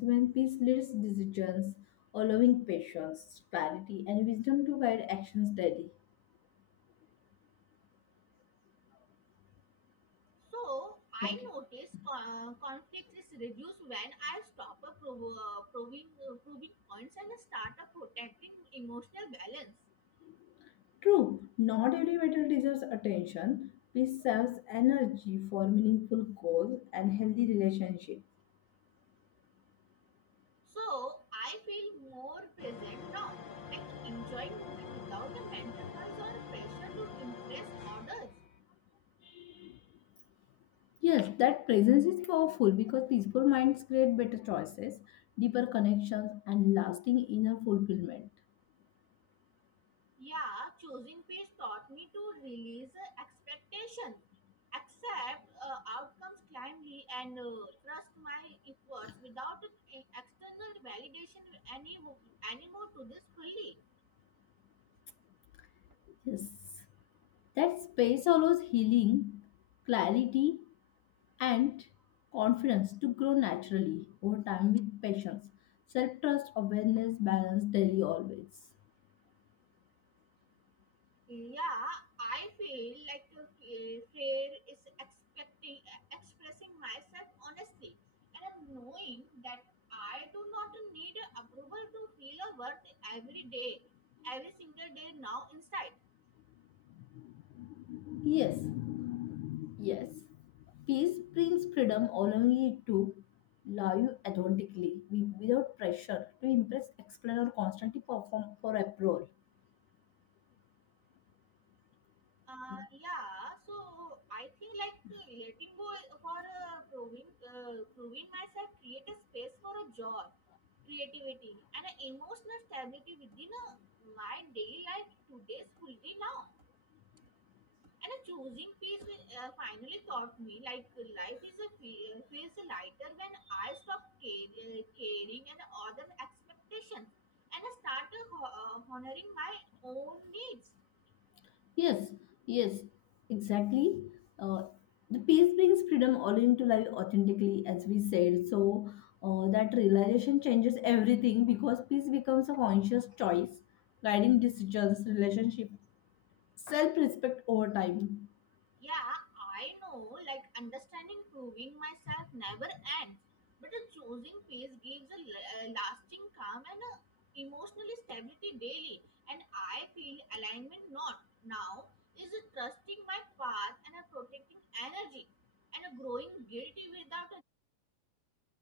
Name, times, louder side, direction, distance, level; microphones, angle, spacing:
voice 1, 0.0-1.7 2.1-5.9 11.2-11.4 21.0-28.2 39.2-39.8 41.0-48.3 66.3-66.6 67.6-69.4 69.9-70.7 71.4-71.9 72.3-75.5 75.9-78.5 97.2-100.3 100.9-103.1 103.7-109.3 112.7-112.8 141.8-142.2 142.5-142.9 143.3-144.7 145.1-153.6 154.0-155.8 156.7-158.3, left 16 dB, 80° left, 1.8 m, -30 dB
voice 2, 10.5-19.7 30.7-33.4 33.7-38.3 50.2-54.2 54.7-63.8 81.3-85.1 85.4-87.9 88.3-89.6 89.9-93.8 94.2-95.9 112.5-120.3 120.9-123.8 124.0-126.5 128.0-136.3 136.7-137.1 137.5-140.6 158.8-163.2 163.6-167.0 167.3-169.0 169.3-171.9 172.2-175.2 175.7-177.4, right 1 dB, 20° right, 8.4 m, -44 dB
sound 1, 32.6-38.6, left 6 dB, 40° left, 2.0 m, -46 dB
omnidirectional pair, 4.3 m